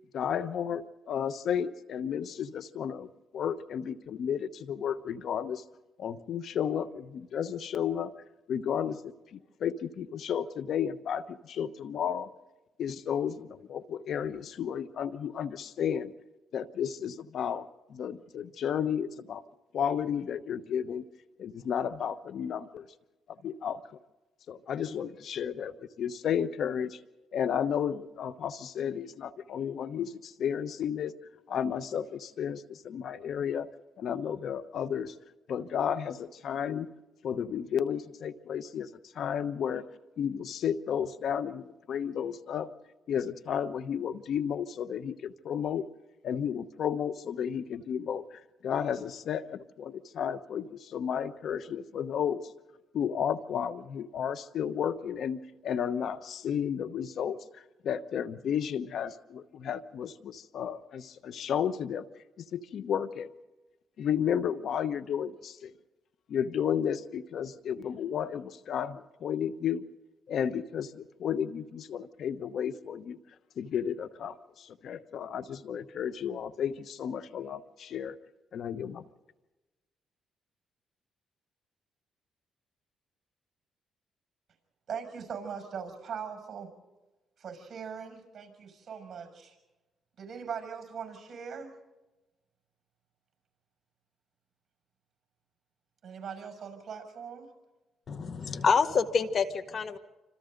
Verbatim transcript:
diehard uh, saints and ministers that's going to work and be committed to the work regardless on who show up and who doesn't show up, regardless if people, fifty people show up today and five people show up tomorrow, is those in the local areas who are who understand that this is about the, the journey, it's about the quality that you're giving, it is not about the numbers of the outcome. So I just wanted to share that with you. Stay encouraged. And I know Apostle said he's not the only one who's experiencing this. I myself experienced this in my area, and I know there are others. But God has a time for the revealing to take place. He has a time where he will sit those down and bring those up. He has a time where he will demote so that he can promote, and he will promote so that he can demote. God has a set and appointed time for you. So my encouragement for those who are plowing, who are still working and, and are not seeing the results that their vision has, has was, was uh, has, has shown to them, is to keep working. Remember, while you're doing this thing, you're doing this because, it, number one, it was God who appointed you, and because he appointed you, he's going to pave the way for you to get it accomplished. Okay, so I just want to encourage you all. Thank you so much for allowing me to share, and I yield my mic. Thank you so much. That was powerful for sharing. Thank you so much. Did anybody else want to share? Anybody else on the platform? I also think that you're kind of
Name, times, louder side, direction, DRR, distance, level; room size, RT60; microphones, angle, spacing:
voice 1, 0.1-5.6 6.0-8.1 8.5-12.3 12.8-16.1 16.5-19.4 19.7-21.0 21.4-22.8 23.4-23.8 24.5-27.0 27.3-31.1 31.5-33.7 34.0-35.1 35.5-36.9 37.2-38.9 39.1-39.9 40.2-42.7 43.1-45.8 46.2-52.4 52.9-62.0 62.4-63.3 64.0-65.7 66.3-69.8 70.3-73.2 73.6-78.2 78.5-79.0, left 8 dB, 65° left, 13 dB, 1.0 m, -33 dB
voice 2, 84.9-86.7 87.4-89.5 90.2-91.7 96.0-97.5, right 6 dB, 50° right, 5 dB, 6.4 m, -40 dB
voice 3, 98.1-100.0, left 5 dB, 50° left, 10 dB, 1.6 m, -27 dB
28.0 x 26.0 x 3.9 m, 1.1 s
cardioid pair, 90°, 0 cm